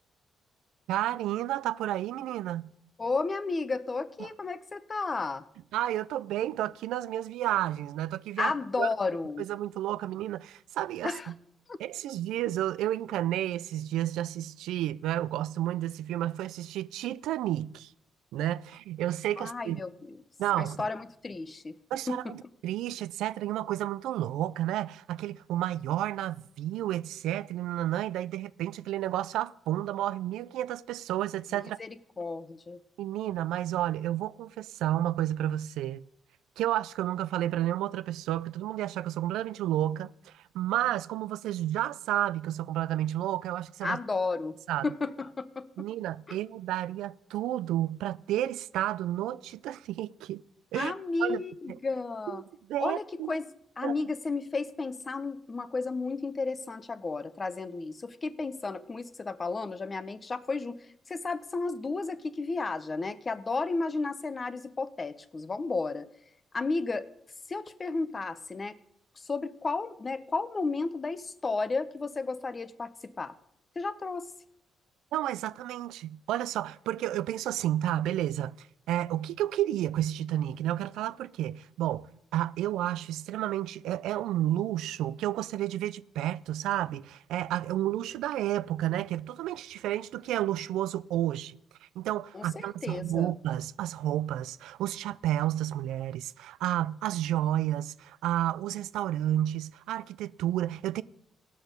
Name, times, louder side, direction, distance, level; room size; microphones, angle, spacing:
voice 1, 0.9-2.7 4.2-4.3 5.7-8.5 8.8-8.9 9.4-11.3 11.8-17.9 18.3-19.8 20.4-20.8 21.9-31.8 33.0-36.0 36.6-44.0 44.7-44.9 45.8-50.4 50.7-50.9 51.2-51.4 52.3-52.4 52.7-53.4 53.8-53.9 75.1-91.6 92.0-101.0, right 13 dB, 90° right, 0.3 m, -31 dB
voice 2, 3.0-5.4 8.4-9.4 11.0-11.3 11.7-11.8 19.4-20.2 20.6-21.8 22.1-22.2 31.5-32.8 43.8-44.6 44.8-45.9 46.3-46.4 50.8-52.4 52.8-53.5 53.8-66.1 66.5-67.1 67.5-68.8 69.2-73.3 73.8-74.3 92.3-93.3, left 3 dB, 30° left, 0.8 m, -33 dB
17.0 x 6.3 x 5.2 m
cardioid pair, 90°, 0 cm